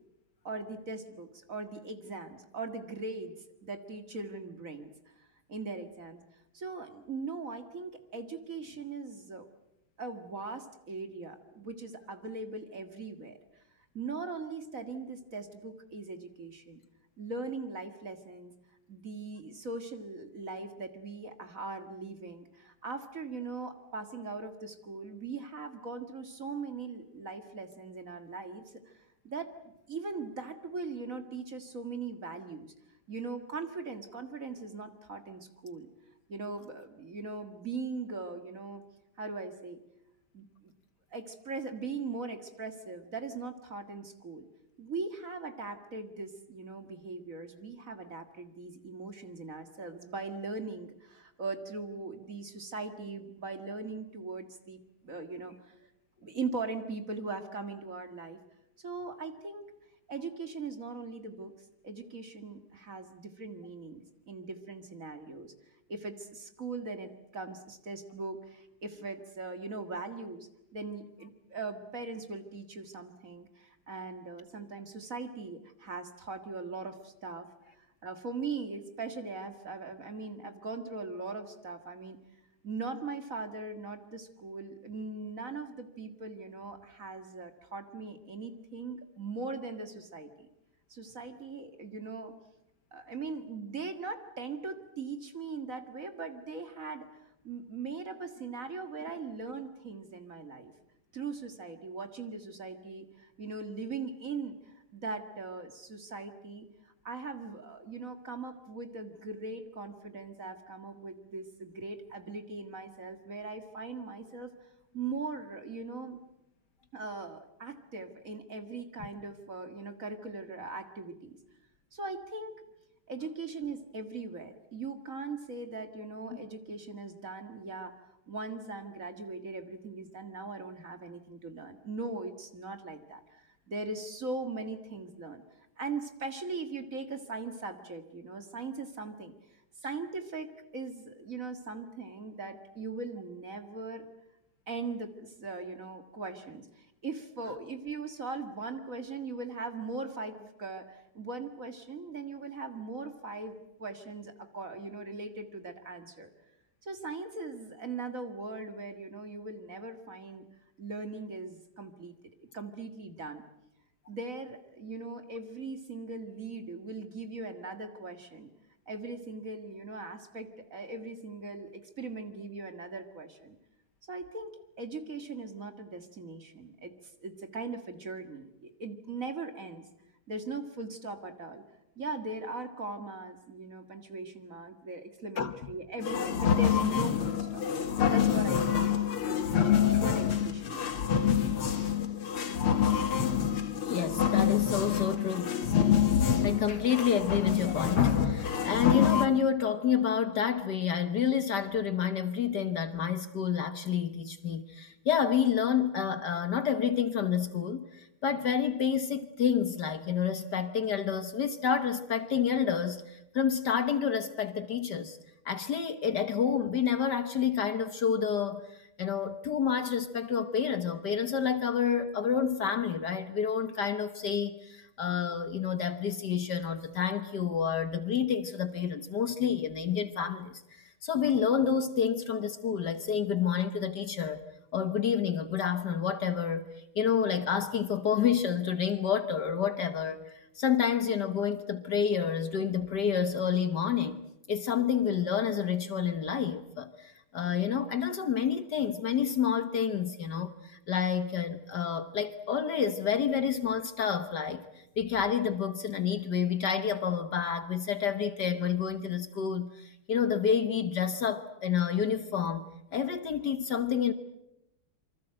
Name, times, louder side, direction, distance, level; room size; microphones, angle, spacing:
voice 1, 0.4-6.2 6.5-9.5 10.0-13.4 13.9-16.8 17.2-18.5 18.9-32.7 33.1-35.9 36.3-38.8 39.2-39.8 40.3-40.7 41.1-44.4 44.8-55.8 56.2-58.4 58.8-59.7 60.1-61.5 61.8-65.5 65.9-77.5 77.7-82.2 82.6-90.3 90.9-92.3 92.9-100.7 101.1-106.7 107.0-114.5 114.9-116.2 116.9-121.3 121.9-122.5 123.1-127.9 128.3-135.4 135.8-139.3 139.8-144.1 144.7-156.3 156.8-160.5 160.8-162.1 162.5-163.4 164.1-168.5 168.9-173.6 174.1-179.9 180.3-181.6 182.0-190.9 191.7-192.0, right 3 dB, 40° right, 2.2 m, -40 dB
sound 1, 186.0-199.3, left 8 dB, 80° left, 2.5 m, -27 dB
voice 2, 193.9-195.8 196.4-215.2 215.4-234.4 234.7-236.6 236.9-254.6 255.0-262.7 262.9-264.1, left 8 dB, 55° left, 1.6 m, -29 dB
27.0 x 25.0 x 7.8 m
omnidirectional pair, 2.4 m